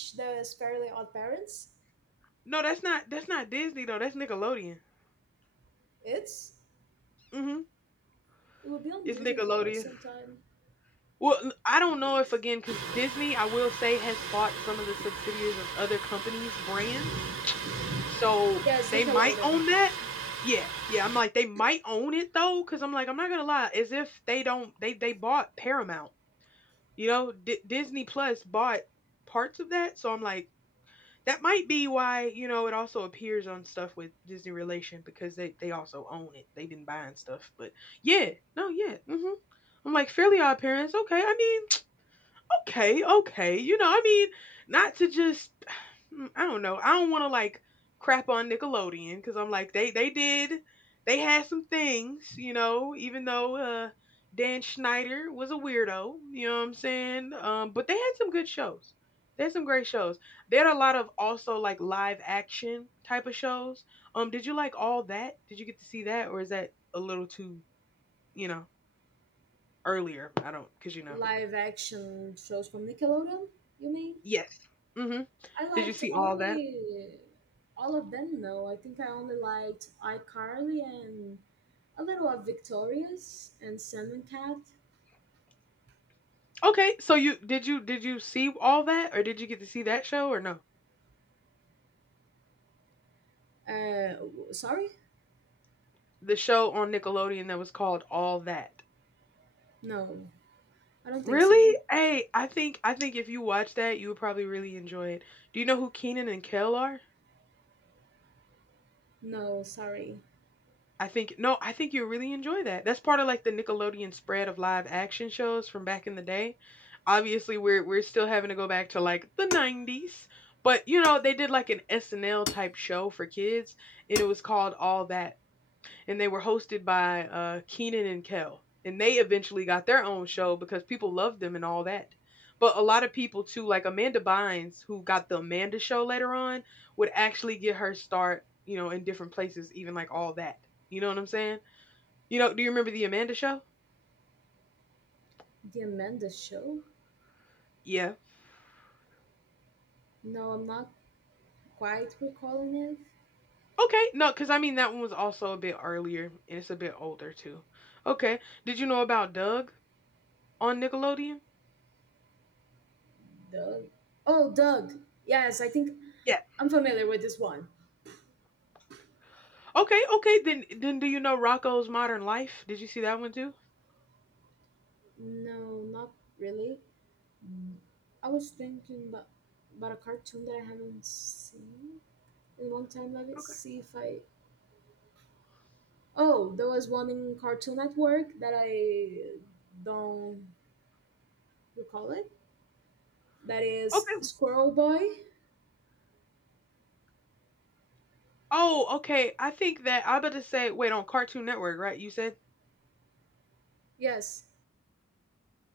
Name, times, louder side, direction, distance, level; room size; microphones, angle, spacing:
voice 1, 0.0-1.6 6.0-6.5 8.6-10.4 12.7-12.9 15.0-15.1 17.7-17.8 18.6-19.6 21.6-21.7 71.1-73.5 73.8-74.2 75.6-77.3 77.8-81.4 82.0-84.6 93.7-94.9 99.8-100.3 101.0-101.8 109.2-110.2 145.7-146.8 150.2-150.9 151.8-153.0 163.2-163.9 164.3-166.2 166.6-167.7 168.1-168.2 168.9-169.0 175.2-176.1 176.4-176.8 177.4-177.8 178.2-179.2 179.7-182.0 182.6-184.2 186.1-190.5 191.8-192.3 193.4-195.3 204.0-204.4, right 5 dB, 55° right, 0.5 m, -32 dB
voice 2, 2.5-4.8 7.3-7.6 9.1-9.9 11.2-18.6 18.9-20.1 20.4-26.1 27.0-28.8 29.3-30.4 31.3-39.4 39.8-41.8 42.5-47.5 48.0-50.6 51.1-53.9 54.3-58.8 59.4-63.8 64.1-66.7 66.9-67.6 68.4-68.6 69.8-71.2 74.3-74.5 75.0-75.3 75.8-76.6 86.6-90.6 96.2-98.7 101.3-107.0 111.0-125.3 125.8-128.6 128.8-132.0 132.6-138.4 138.7-140.5 140.9-141.6 142.3-143.6 147.9-148.2 153.8-157.6 158.1-159.7 160.6-161.4 166.3-166.4 169.6-173.5 193.9-194.2 198.5-202.3, left 2 dB, 5° left, 0.3 m, -29 dB
Thunder, 12.7-21.2, right 5 dB, 90° right, 0.9 m, -36 dB
sound 1, 119.5-120.5 121.0-121.8 122.5-123.2 123.6-123.7 124.0-124.7, left 6 dB, 70° left, 0.7 m, -38 dB
3.4 x 2.7 x 2.7 m
head